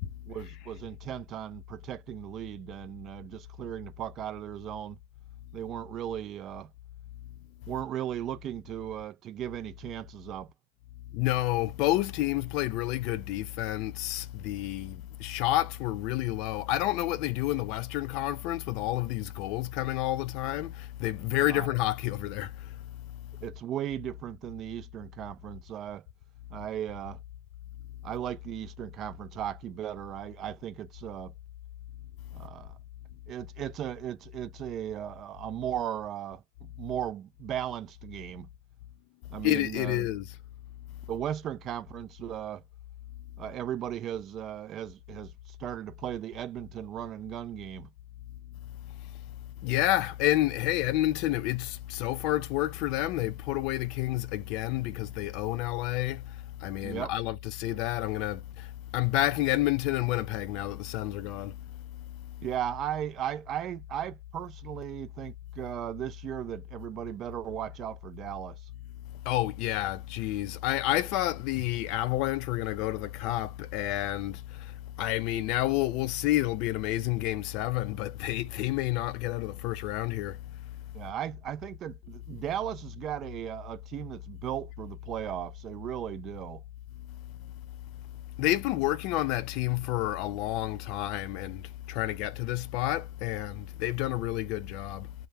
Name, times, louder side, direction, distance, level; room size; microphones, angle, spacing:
voice 1, 0.3-5.0 5.5-6.7 7.7-10.5 21.5-21.7 23.4-26.1 26.5-27.2 28.0-31.3 32.3-32.8 33.3-38.5 39.3-40.1 41.1-42.6 43.4-47.9 56.8-57.1 62.4-68.7 80.9-86.6, right 11 dB, 30° right, 0.3 m, -36 dB
voice 2, 11.1-23.0 39.4-40.3 49.0-49.1 49.6-62.4 69.2-80.8 88.4-95.1, left 15 dB, 45° left, 0.4 m, -30 dB
2.2 x 2.1 x 3.2 m
hypercardioid pair, 120°, 0 cm